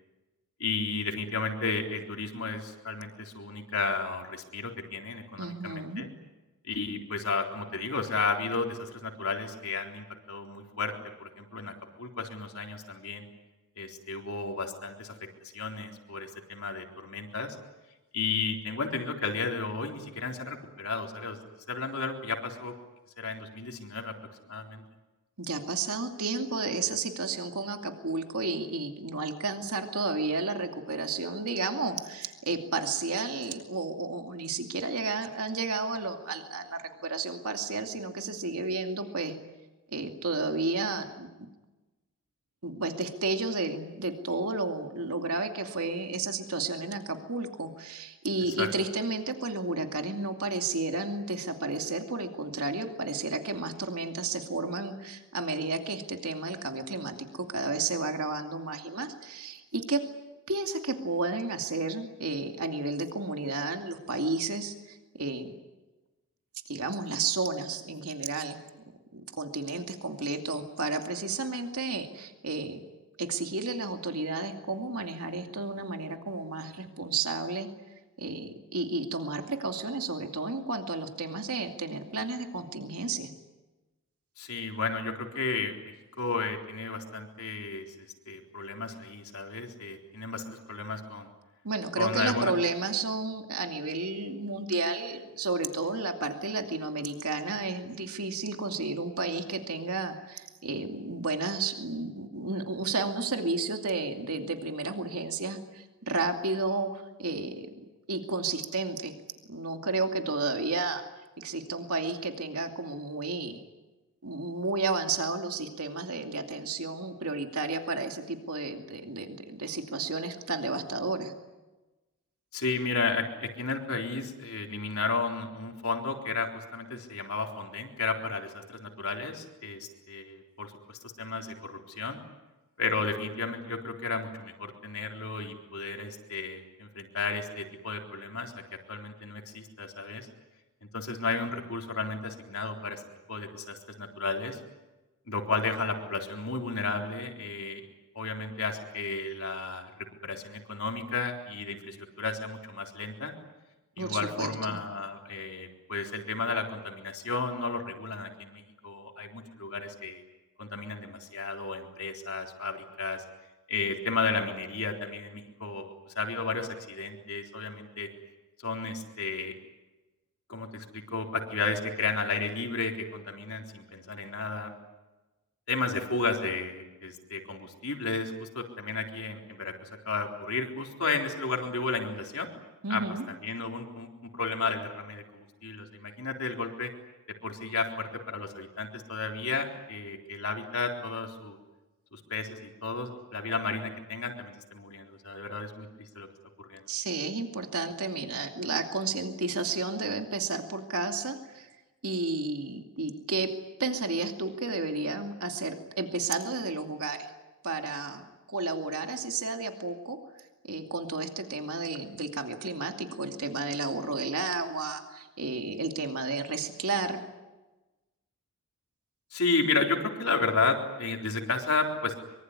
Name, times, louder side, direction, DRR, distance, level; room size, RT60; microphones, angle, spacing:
voice 1, 0.6-6.1 6.6-10.9 11.2-13.2 13.8-15.1 15.5-17.6 18.1-21.4 21.7-22.7 23.2-24.1 24.4-24.8 48.5-48.7 84.4-87.9 88.3-91.3 92.0-92.5 122.5-132.2 132.8-138.6 138.9-140.3 140.9-143.0 143.3-144.6 145.3-147.8 148.2-153.3 154.0-160.2 160.6-163.2 163.7-168.1 168.6-169.5 170.5-174.7 175.7-182.5 182.9-183.0 183.4-186.9 187.4-191.6 192.1-196.3 196.6-196.8 219.3-222.1, left 4 dB, 75° left, 2 dB, 3.9 m, -33 dB
voice 2, 5.4-6.0 25.4-39.4 39.9-41.3 42.6-60.1 60.5-65.5 66.7-68.8 69.1-72.8 73.2-77.7 78.2-83.3 91.6-107.7 108.1-109.1 109.5-111.0 111.4-113.6 114.2-121.3 154.0-154.8 182.8-183.2 196.9-201.7 202.0-203.5 203.8-207.3 207.6-208.2 208.5-210.2 210.7-217.2, right 3 dB, 85° right, 5 dB, 2.6 m, -32 dB
24.0 x 23.5 x 9.8 m, 1.1 s
head